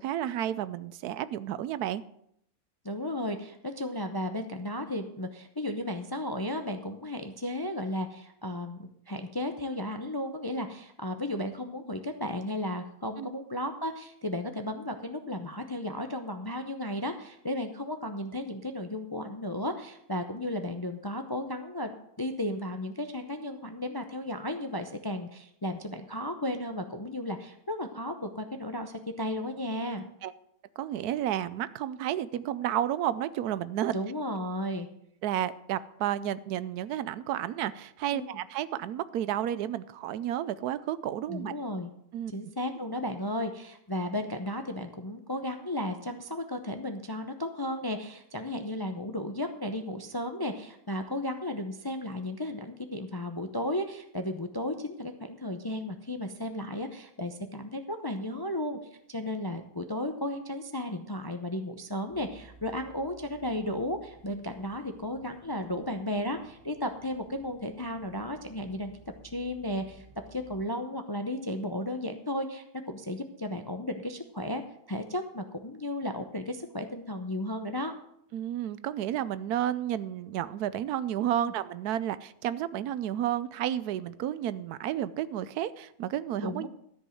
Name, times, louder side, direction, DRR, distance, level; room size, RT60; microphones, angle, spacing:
voice 1, 0.0-2.0 13.2-13.3 30.2-30.3 30.8-34.0 35.2-41.5 42.1-42.3 78.3-86.7, right 11 dB, 85° right, 16 dB, 1.1 m, -31 dB
voice 2, 2.8-21.9 22.2-30.0 33.9-34.9 38.1-38.3 41.3-41.9 42.3-68.9 69.2-70.1 70.3-74.6 74.9-77.9 81.3-81.5 86.4-86.7, left 1 dB, 30° left, 6 dB, 0.4 m, -34 dB
sound 1, 62.1-70.7, right 3 dB, 50° right, 2.4 m, -56 dB
13.0 x 5.4 x 7.8 m, 0.73 s
omnidirectional pair, 1.6 m